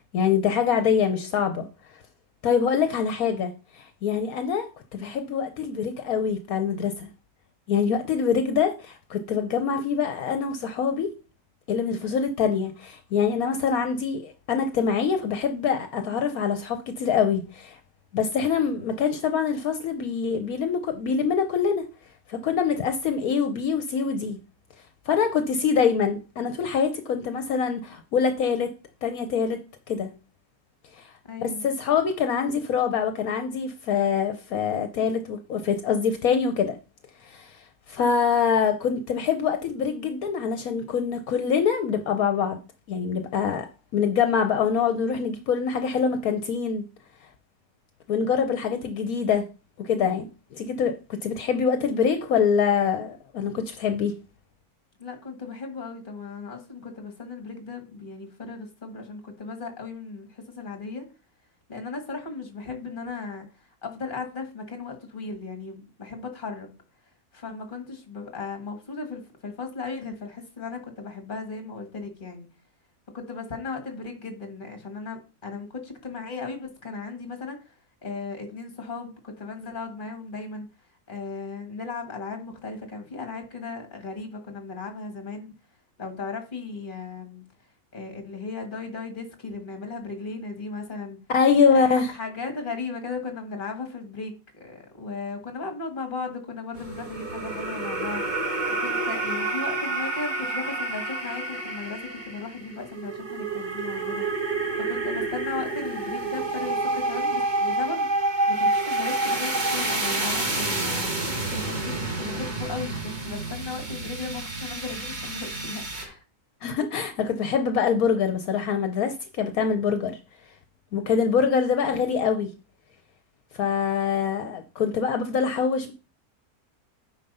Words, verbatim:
يعني دي حاجة عادية مش صعبة. طيب هقولك على حاجة، يعني انا كنت بحب وقت البريك قوي بتاع المدرسة. يعني وقت البريك ده كنت بتجمع فيه بقى انا وصحابي اللي من الفصول التانية. يعني انا مثلا عندي انا اجتماعية فبحب اتعرف على صحاب كتير قوي. بس احنا م- ما كانش طبعا الفصل بي... بيلم ك- بيلمنا كلنا. فكنا بنتقسم A و B و C و D. فانا كنت سي دايما، انا طول حياتي كنت مثلا اولى تالت تانية تالت كده. بس ايوه. صحابي كان عندي في رابع، وكان عندي في في تالت و- وفي قصدي في تاني وكده. فكنت بحب وقت البريك جدا علشان كنا كلنا بنبقى مع بعض، يعني بنبقى بنتجمع بقى ونقعد نروح نجيب كلنا حاجة حلوة من الكانتين، ونجرب الحاجات الجديدة وكده. يعني انت كنت كنت بتحبي وقت البريك ولا ولا ما كنتش بتحبيه؟ لا كنت بحبه قوي طبعا، انا اصلا كنت بستنى البريك ده ب- يعني بفارغ الصبر، عشان كنت بزهق قوي من الحصص العاديه. لان انا صراحه مش بحب ان انا افضل قاعده في مكان وقت طويل، يعني بحب اتحرك. فما كنتش ببقى مبسوطه في الف- في الفصل قوي غير في الحصص اللي انا كنت بحبها زي ما قلت لك يعني. فكنت بستنى وقت البريك جدا، عشان انا انا ما كنتش اجتماعيه قوي، بس كان عندي مثلا آه اتنين صحاب كنت بنزل اقعد معاهم دايما. آه نلعب العاب مختلفه، كان في العاب كده غريبه كنا بنلعبها زمان. لو تعرفي آه آه اللي هي داي داي ديسكي اللي بنعملها برجلينا دي مثلا. آه، ايوه. ح- حاجات غريبه كده كنا بنلعبها في البريك. آه، وكنا بقى بنقعد مع بعض، كنا برضه بنروح نجيب حاجه حلوه مع بعض. وكنت يعني في وقت ما كده ما كنتش باكل سندوتشات معاكم في المدرسة، كنت بروح اجيب بقى سندوتشات من الكانتين عندنا. فكنت بستنى وقت البريك ده بفارغ الصبر، كمان بس بسبب ان مفيش مدرسة تانية بتكون معانا في ال في الكانتين. كنت بحبه قوي، كنت بستنى وقت البريك ده مخصوص عشان انزل اجيب السندوتشات. انا كنت بحب بقى البرجر بصراحة، انا مدرستي كانت بتعمل برجر، وكان البرجر ده بقى غالي قوي. فكنت بقى بفضل احوش.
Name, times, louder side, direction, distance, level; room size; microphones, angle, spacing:
voice 1, 0.0-1.7 2.4-7.1 7.7-11.1 11.7-17.8 18.1-21.9 22.3-24.4 25.1-28.7 29.0-29.6 29.9-30.1 30.9-31.1 31.4-36.8 37.2-42.6 42.9-43.7 43.9-46.8 48.1-49.5 49.8-54.2 91.3-92.1 116.6-120.2 120.9-122.5 123.5-125.9, left 6 dB, 70° left, 1.2 m, -24 dB
voice 2, 31.2-31.6 55.0-61.1 61.7-66.7 67.3-72.5 73.1-85.5 86.0-87.4 87.9-91.2 91.7-104.3 104.8-116.2, left 4 dB, 35° left, 1.8 m, -36 dB
sound 1, 96.8-116.0, right 2 dB, 30° right, 1.6 m, -29 dB
9.1 x 4.5 x 5.5 m
omnidirectional pair, 1.6 m